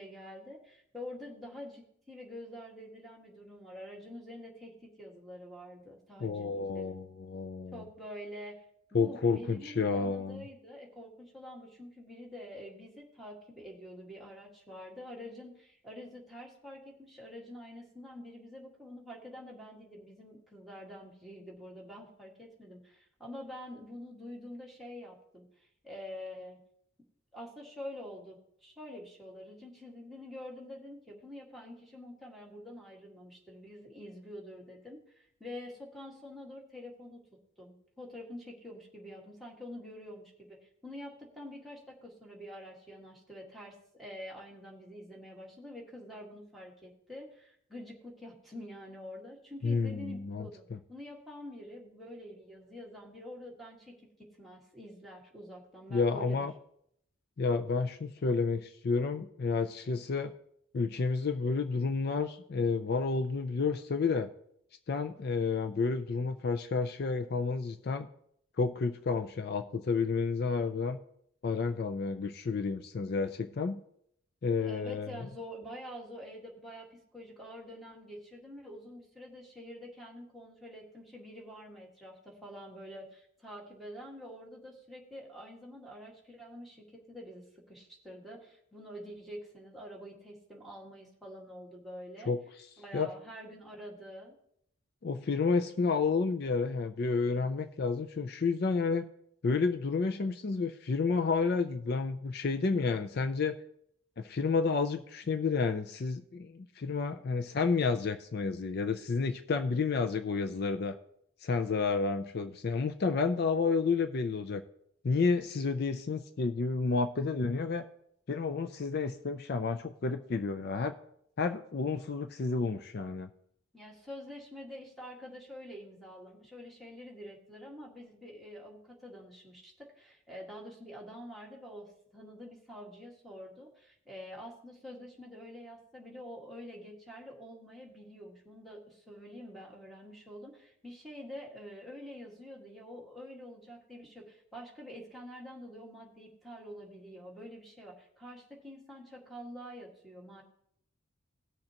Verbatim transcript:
geldi ve orada daha ciddi ve göz ardı edilen bir durum var. Aracın üzerinde tehdit yazıları vardı, taciz üzerine. Oo, Çok böyle çok bu korkunç birinin ya. yanındaydı. E, korkunç olan bu çünkü biri de e, bizi takip ediyordu. Bir araç vardı. Aracın aracı ters park etmiş. Aracın aynasından biri bize bakıyor. Bunu fark eden de ben değildim. Bizim kızlardan biriydi bu arada. Ben fark etmedim. Ama ben bunu duyduğumda şey yaptım. E, aslında şöyle oldu. Şöyle bir şey oldu. Aracın çizildiğini gördüm, dedim ki bunu yapan kişi muhtemelen buradan ayrılmamıştır. Biz izliyordur dedim. Ve sokağın sonuna doğru telefonu tuttum. Fotoğrafını çekiyormuş gibi yaptım. Sanki onu görüyormuş gibi. Bunu yaptıktan birkaç dakika sonra bir araç yanaştı ve ters e, aynadan bizi izlemeye başladı ve kızlar bunu fark etti. Gıcıklık yaptım yani orada. Çünkü Hmm, izlediğini biliyordu. mantıklı. Bunu yapan biri, böyle bir yazı yazan biri oradan çekip gitmez, izler uzaktan. Ben Ya öyle ama düşünüyorum. ya ben şunu söylemek istiyorum. Ya açıkçası ülkemizde böyle durumlar e, var olduğunu biliyoruz tabii de cidden e, yani böyle bir durumla karşı karşıya kalmanız cidden çok kötü kalmış. Yani atlatabilmenizden harbiden hayran kalmıyor. Yani güçlü biriymişsiniz gerçekten. E, Evet yani zor, bayağı zor, evde bayağı psikolojik ağır dönem geçirdim ve uzun bir sürede şehirde kendim kontrol ettim. İşte biri var mı etrafta falan böyle takip eden ve orada da sürekli aynı zamanda araç kiralama şirketi de bizi sıkıştırdı. Bunu ödeyecekseniz arabayı teslim almayız falan oldu böyle. çok ya Bayağı her gün aradı. o firma ismini alalım bir ara. Yani bir öğrenmek lazım. Çünkü şu yüzden yani böyle bir durum yaşamışsınız ve firma hala ben bu şeyde mi yani? Sence ya firmada azıcık düşünebilir yani. Siz firma hani sen mi yazacaksın o yazıyı ya da sizin ekipten biri mi yazacak o yazıları da sen zarar vermiş olabilirsin. Yani muhtemelen dava yoluyla belli olacak. Niye siz ödeyesiniz ki gibi bir muhabbete dönüyor ve firma bunu sizden istemiş yani bana çok garip geliyor ya. Her her olumsuzluk sizi bulmuş yani. Yani sözleşmede işte arkadaş öyle imzalamış, öyle şeyleri direttiler ama biz bir e, avukata danışmıştık. E, daha doğrusu bir adam vardı ve o tanıdığı bir savcıya sordu. E, aslında sözleşmede öyle yazsa bile o öyle geçerli olmayabiliyormuş. Bunu da söyleyeyim, ben öğrenmiş oldum. Bir şey de e, öyle yazıyordu ya, o öyle olacak diye bir şey yok. Başka bir etkenlerden dolayı o madde iptal olabiliyor. Böyle bir şey var. Karşıdaki insan çakallığa yatıyor.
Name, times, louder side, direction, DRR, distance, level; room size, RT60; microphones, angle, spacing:
voice 1, 0.0-7.0 7.7-8.6 8.9-26.6 27.3-37.2 37.6-40.6 40.8-54.1 54.4-56.5 74.6-92.4 92.8-94.4 123.7-150.4, left 1 dB, ahead, -4 dB, 1.7 m, -47 dB
voice 2, 6.2-7.8 8.9-10.4 49.6-50.8 55.9-56.5 57.4-60.3 60.7-64.3 64.9-68.1 68.6-71.0 71.4-73.8 74.4-75.1 92.3-92.4 92.9-93.1 95.0-99.1 99.4-103.6 104.2-111.0 111.4-114.6 115.0-117.8 118.3-121.0 121.4-123.3, left 4 dB, 50° left, 8 dB, 0.4 m, -30 dB
18.0 x 6.5 x 2.9 m, 0.72 s
head